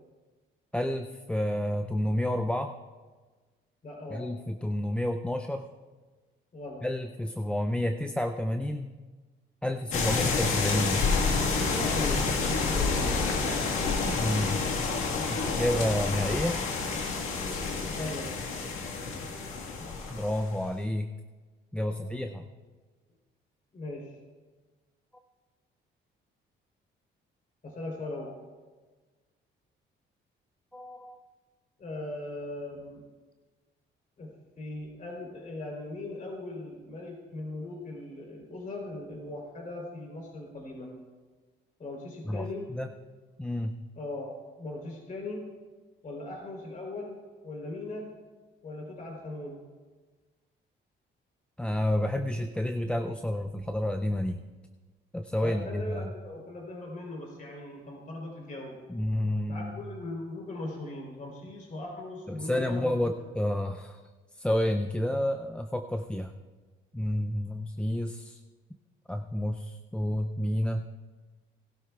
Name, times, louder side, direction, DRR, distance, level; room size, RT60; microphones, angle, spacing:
voice 1, 0.7-2.8 4.1-5.7 6.8-9.0 9.6-11.0 14.1-14.6 15.3-16.6 19.8-21.1 21.7-22.5 30.7-31.2 42.3-42.9 43.4-43.8 51.6-54.4 55.1-56.1 58.9-59.8 62.3-64.0 64.3-66.3 66.9-68.4 69.1-70.9, left 1 dB, 5° left, 4 dB, 0.5 m, -30 dB
voice 2, 3.8-4.3 6.5-6.8 10.1-10.5 11.7-13.3 17.8-18.3 21.8-22.4 23.7-24.2 27.6-28.3 31.8-33.0 34.2-34.3 34.6-40.9 41.8-42.7 44.0-44.3 44.6-45.4 46.0-47.1 47.4-48.1 48.6-49.6 55.4-58.8 59.5-62.9, left 2 dB, 40° left, -1 dB, 3.7 m, -39 dB
sound 1, 9.9-20.6, left 4 dB, 80° left, 1.7 m, -29 dB
20.5 x 12.0 x 2.4 m, 1.4 s
cardioid pair, 105°, 21 cm